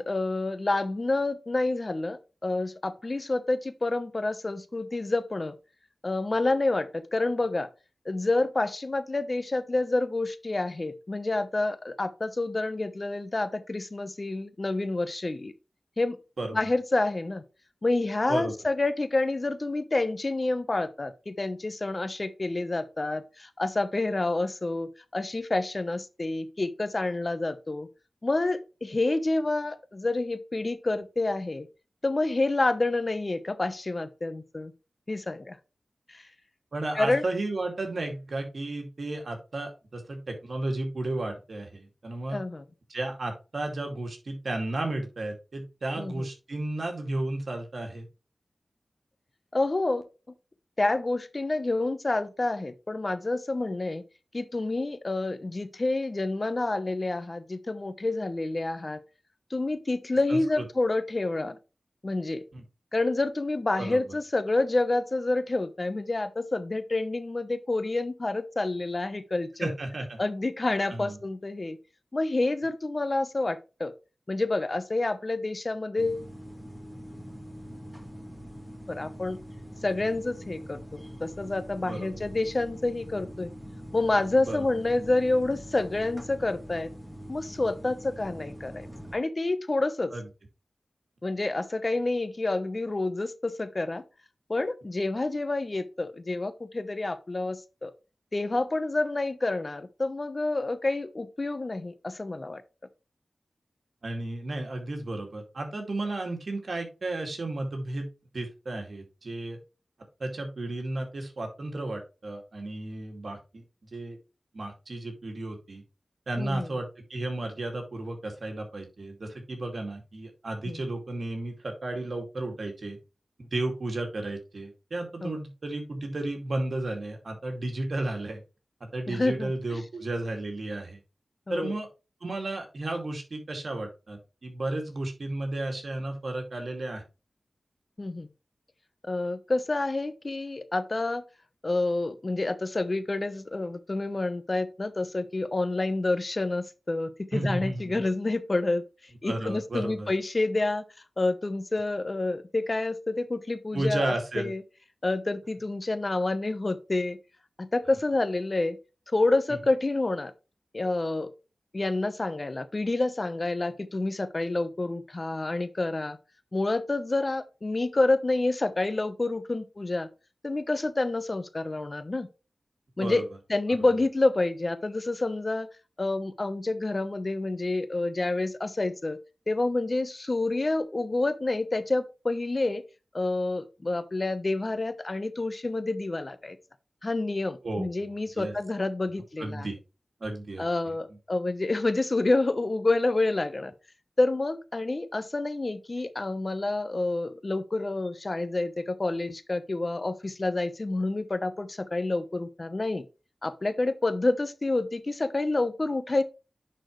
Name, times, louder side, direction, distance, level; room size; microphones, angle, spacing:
voice 1, 0.0-5.6 6.0-7.7 8.0-15.5 16.0-16.2 16.5-17.4 17.8-27.9 28.2-31.7 32.0-34.7 35.1-35.6 36.1-36.2 36.9-37.2 42.3-42.6 46.0-46.3 49.5-50.0 50.8-54.0 54.3-59.0 59.5-61.6 62.0-62.4 62.9-69.7 70.2-71.8 72.1-73.9 74.3-76.3 78.9-79.4 79.8-83.5 83.9-86.9 87.3-88.9 89.1-90.1 91.2-94.0 94.5-97.9 98.3-102.6 116.4-116.7 120.7-120.8 125.2-125.4 129.1-129.8 131.5-131.8 138.0-138.3 139.1-141.2 141.6-148.8 149.2-150.8 151.2-154.6 155.0-157.2 157.6-158.8 159.1-160.3 160.7-161.3 161.7-166.2 166.5-170.1 170.4-172.3 173.0-173.2 173.5-175.7 176.0-179.2 179.5-182.8 183.1-186.6 187.0-189.7 190.6-193.7 194.2-203.1 203.4-206.2, left 2 dB, 45° left, 0.9 m, -28 dB
voice 2, 16.4-16.7 18.3-18.5 36.7-42.4 42.9-48.1 60.3-60.4 62.5-62.6 63.8-64.1 69.6-70.2 70.9-71.2 81.8-82.2 84.5-84.7 90.1-90.3 104.0-108.1 108.3-109.6 110.2-114.2 114.5-115.8 116.3-123.0 123.4-128.4 128.8-131.0 131.5-131.9 132.2-137.0 147.3-148.0 149.2-150.1 153.7-154.5 159.5-159.6 173.0-173.2 187.6-188.5 189.4-189.8 190.2-190.9, right 2 dB, 75° right, 2.4 m, -33 dB
sound 1, 76.0-89.2, equal, ahead, 2.0 m, -43 dB
10.0 x 4.5 x 3.2 m
cardioid pair, 45°, 0 cm